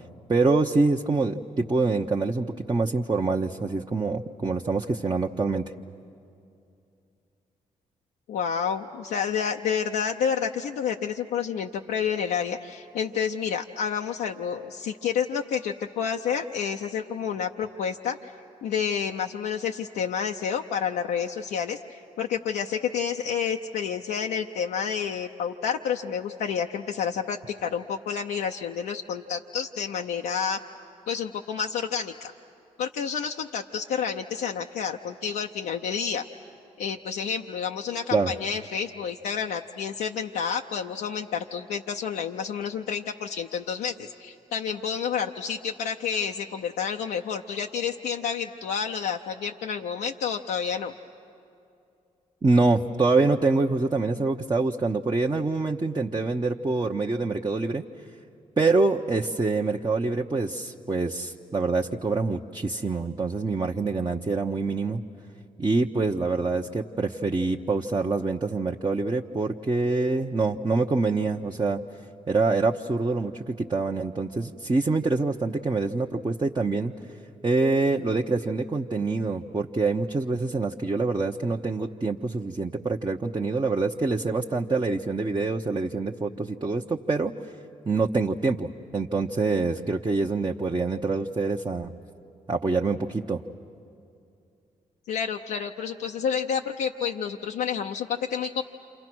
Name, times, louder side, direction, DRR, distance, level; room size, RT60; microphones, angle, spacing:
voice 1, 0.3-5.6 38.1-38.3 52.4-57.8 58.6-65.0 65.6-71.8 72.3-76.9 77.4-87.3 87.8-91.9 92.5-93.4, right 3 dB, 25° right, 1 dB, 1.0 m, -25 dB
voice 2, 8.3-18.3 18.6-30.6 31.1-32.3 32.8-36.2 36.8-50.9 95.1-98.6, left 7 dB, 80° left, 1 dB, 0.7 m, -29 dB
28.5 x 26.5 x 6.2 m, 2.6 s
hypercardioid pair, 45°, 16 cm